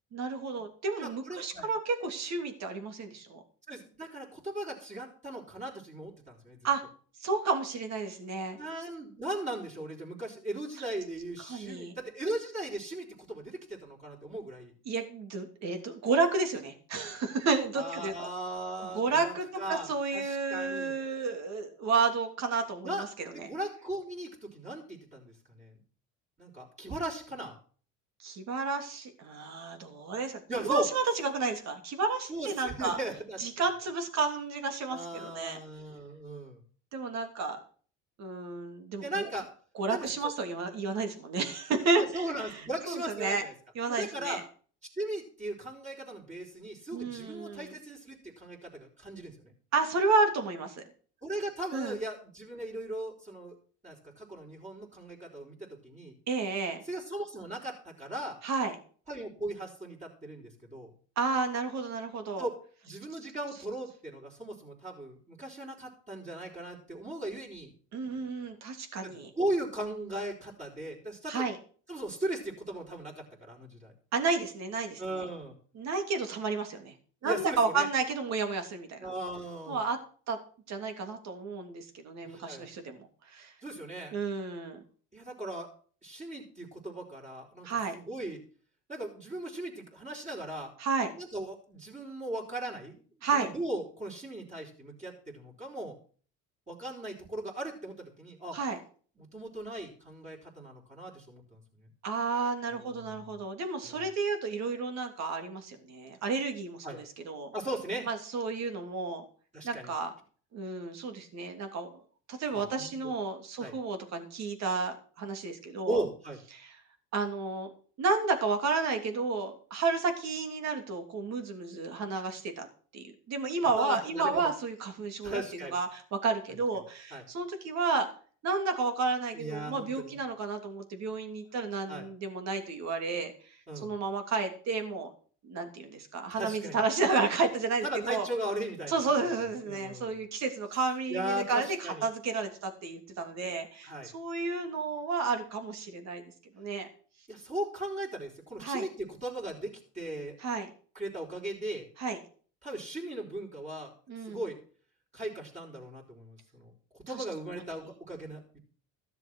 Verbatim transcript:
なるほど。でも、ま、これはい。昔から結構趣味ってありませんでした？そうです。だから言葉が違ったのかなとちょっと今思ってたんですよね、ずっあ、と。そうかもしれないですね。なんなんなんでしょうね、じゃ、昔、江戸時代でいう確か趣味だっに。て江戸時代で趣味って言葉出てきてたのかなって思うぐらい。いや、どえっと、娯楽ですよね。どっちかというと。ああ、娯娯楽とか楽か、そう確かに。いうワードかなと思いまなえ、すけどね。娯楽を見に行く時なんて言ってたんですかね？なんか気晴らしかな？気晴らし、ああ、どうですか。いや、気晴らしそう。また違くないですか？気晴らしってそうですよなんか、ね、時確かに。間潰す感じがしますけどね。ああ、うん。でもなんか、うーん、でも、いや、なんごか、娯楽しますとなんかちょは言わ言わないですもんね。いや、そうなんす。娯楽そうですしますって言わないじゃないすよね。か。言わないだから、ですね。趣味っていう考え方のベースに、すごうく自分を大ーん。切にするっていう考え方が感じるんすよね。あ、それはあると思います。これが多分、いうん。や、自分が色々その、なんすか、過去の日本の考え方を見た時に、ええええ。それがそもそもなかったから、はい。多分こういう発想に至ってるんですけど。ああ、なるほどなるほど。そう、自分の時間を取ろうってのがそもそも多分、昔はなかったんじゃないかなって思うがゆえにうんうんうん、確かだ、に。どういう考え方で、だし多分、はい。そもそもストレスっていう言葉も多分なかったから、あの時代。あ、ないですねないでうすね。ん。ないけど溜まりますよね。いや、なんだか分かんそうですよね。ないけど、モヤモヤするみたいあなのはああ。ったんじゃないかなと思うんですけどね、昔のはい。人でも。そうですようね。ーん。いや、だから、趣味っていう言葉から、なんかすはい。ごい、なんか自分も趣味って話しながら、はい。なんか、わ自分も分からない、自分がどはい。うこの趣味に対して向き合ってるのかも、分かんないところがあるって思った時に、あ、はい。もともとない考え方なのかなってちょっと思ったんすよね。ああ、なるほどなるほど。でもそれで言うと色々なんかありますよね。アレルギーもはい。そうですけど、あ、そうすま、ね。そういうのも、な確かに。んか、うん、そうですね、なんか、例えばいや、ほん私と、の祖父はい。母とかに聞いた話ですけど、おお、はい。あの、なんだか分からないけど、春先になるとこうムズムズ鼻がしてたっていう。でも今はああ、なるほど。今はそういう花粉症だっていうの確かに。が分かるけど、確かに。はい。その時はなんだか分からないけど、いや、ま、ほんとに。病気なのかなと思って病院に行ったらなはい。んでもないと言われ、うん。そのまま帰って、もう、なんて言うんですか、鼻水垂ら確かに。しながら帰ったじゃないでただ体すけど、調が悪いみたいそうそうですそうな感じですよね。ですね。そういう季節の変わりいや、目からで確かに。片付けられてたって言ってたので、はい。そういうのはあるかもしれないですけどね。いや、そう考えたらですよ、この趣はい。味っていう言葉ができてはい。くれたおかげで、はい。多分趣味の文化はうん。すごい開花したんだろうなと思います。その、言葉が生まれたおか確かに。おかげな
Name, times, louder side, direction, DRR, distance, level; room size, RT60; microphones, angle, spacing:
voice 1, 0.1-3.4 6.6-6.8 7.2-8.6 11.5-11.9 14.9-18.3 18.9-23.5 28.2-33.0 33.4-35.6 36.9-37.6 38.2-39.3 39.8-42.6 42.9-43.4 43.7-44.4 46.9-47.7 49.7-50.8 51.7-52.0 56.3-56.8 58.4-58.7 61.2-62.4 67.9-69.3 71.3-71.6 74.1-75.2 75.7-76.9 77.2-79.1 79.7-80.0 80.3-80.4 80.7-83.5 84.1-84.8 87.6-88.0 90.8-91.1 93.2-93.5 98.5-98.8 102.0-107.5 108.1-109.2 109.6-110.1 110.5-112.0 112.3-116.0 116.5-116.7 117.1-117.7 118.0-122.7 122.9-125.4 125.7-128.1 128.4-133.3 133.7-135.1 135.4-138.3 138.9-146.2 146.5-146.9 148.6-148.9 150.4-150.7 152.0-152.2 154.1-154.4 157.1-157.2, right 4 dB, 55° right, 6 dB, 3.0 m, -31 dB
voice 2, 1.0-1.7 3.7-6.6 8.5-14.7 17.7-20.9 22.8-23.1 23.3-25.8 26.4-27.6 30.5-30.9 32.3-33.5 34.9-36.6 39.0-39.5 39.9-40.3 41.9-43.5 43.9-44.4 45.0-49.5 51.2-53.6 53.8-56.1 56.9-58.4 59.1-60.9 62.4-62.5 62.8-67.7 69.0-71.4 71.9-73.9 75.0-75.5 77.2-77.9 79.0-79.8 82.2-82.7 83.6-84.1 85.1-85.7 86.0-88.4 88.9-90.7 91.1-95.9 96.7-98.6 99.2-101.9 102.7-103.3 103.8-104.0 106.8-107.0 107.5-108.1 109.5-109.9 112.5-113.1 113.6-113.8 115.8-116.4 123.8-124.4 125.2-125.7 127.1-127.2 129.3-130.1 131.9-132.0 133.7-133.9 136.3-136.8 137.8-139.2 139.6-140.2 141.1-142.1 143.8-144.1 147.3-150.4 150.9-151.9 152.6-153.9 154.3-154.6 155.1-156.7 157.1-158.6, right 1 dB, 20° right, -3 dB, 4.6 m, -38 dB
14.0 x 7.0 x 6.2 m, 0.42 s
supercardioid pair, 105°, 33 cm